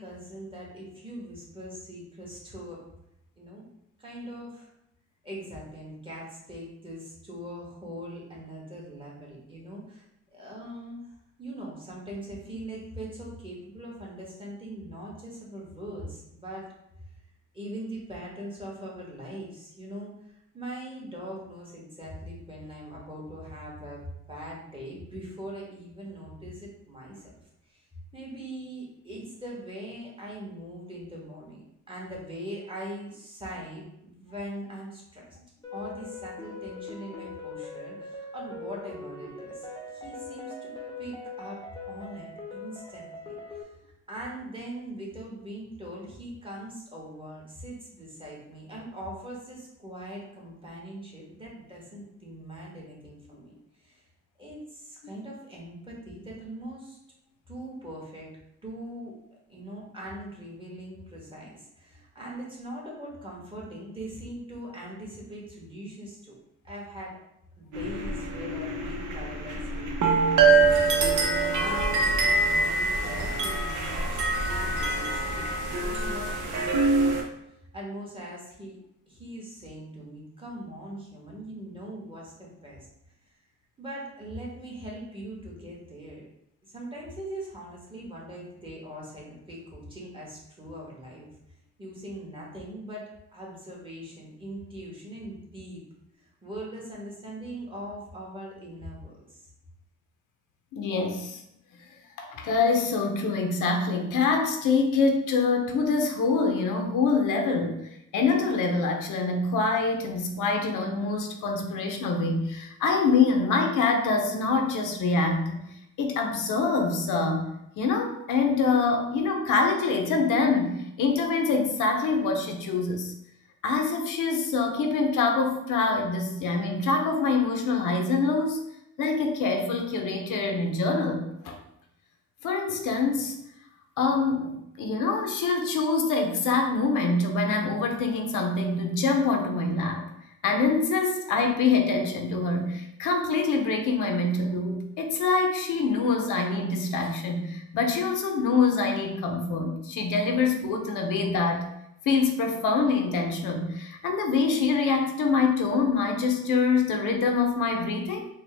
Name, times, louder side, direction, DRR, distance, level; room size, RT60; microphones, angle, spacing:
voice 1, 0.0-2.8 3.4-3.7 4.0-4.7 5.2-10.0 10.3-11.1 11.4-16.7 17.5-24.0 24.3-27.3 27.7-27.8 28.1-35.4 35.7-39.7 39.9-40.7 41.0-41.6 41.9-43.7 44.1-54.0 54.4-57.0 57.5-58.3 58.6-59.1 59.5-66.3 66.6-67.2 67.6-72.1 72.5-78.8 79.1-82.9 83.8-86.2 86.6-91.3 91.8-95.8 96.2-99.4, right 1 dB, 15° right, -4 dB, 1.4 m, -41 dB
sound 1, 35.6-43.6, left 3 dB, 15° left, 0.7 m, -41 dB
sound 2, 67.7-77.2, right 3 dB, 75° right, 0.8 m, -25 dB
voice 2, 100.7-101.4 102.2-107.8 108.1-115.6 116.0-117.5 117.8-123.1 123.6-128.6 129.0-131.6 132.4-133.4 134.0-140.1 140.4-151.7 152.1-158.3, left 4 dB, 90° left, 4 dB, 0.6 m, -25 dB
4.2 x 2.2 x 3.4 m, 0.80 s
cardioid pair, 100°, 30 cm